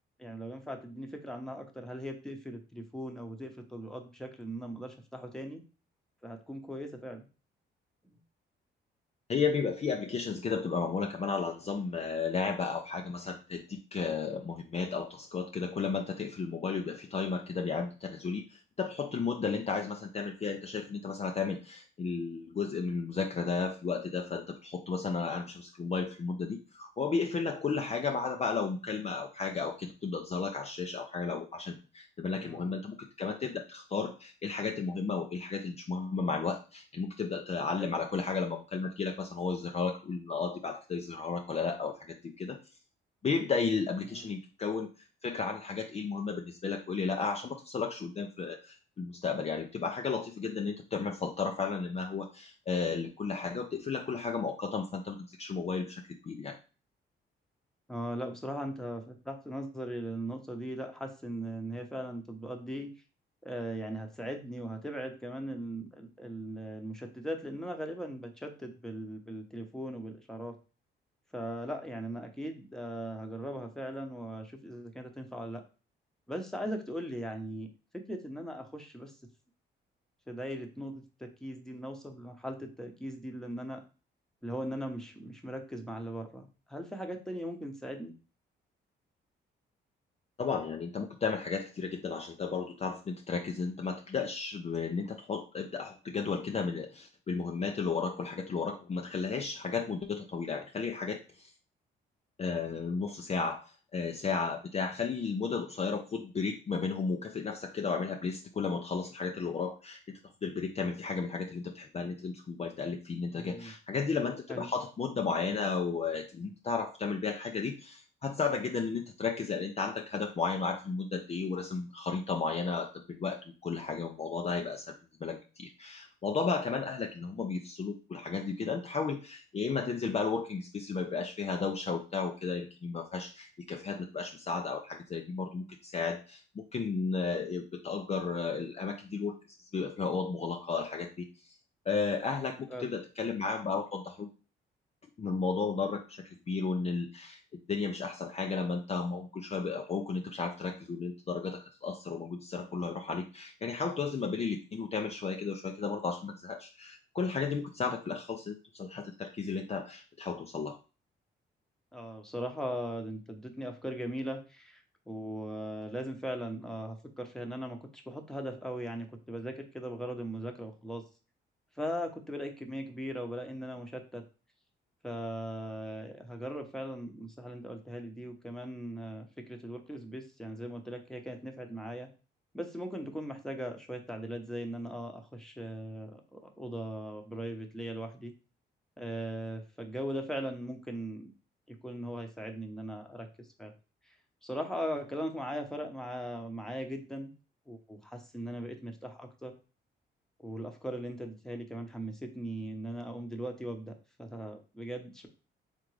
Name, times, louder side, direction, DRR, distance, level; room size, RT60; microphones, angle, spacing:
voice 1, 0.2-5.6 6.2-7.3 8.0-8.2 32.4-32.7 37.8-37.9 44.0-44.3 57.9-62.9 63.4-70.6 71.3-75.6 76.3-79.1 80.3-83.8 84.4-88.1 102.5-102.8 113.4-113.7 114.5-114.7 142.4-142.9 161.9-164.8 165.1-171.0 171.8-174.2 175.0-182.1 182.5-188.3 189.0-191.3 191.7-193.7 194.1-194.2 194.4-197.3 197.7-199.5 200.4-205.3, equal, 5° left, 3 dB, 0.9 m, -39 dB
voice 2, 9.3-42.6 43.2-44.9 45.2-56.6 90.4-101.5 102.4-124.9 125.2-139.4 139.7-141.6 141.9-144.3 145.2-147.4 147.7-160.8, left 5 dB, 35° left, 3 dB, 0.5 m, -34 dB
3.6 x 3.6 x 3.2 m, 0.33 s
cardioid pair, 90°, 20 cm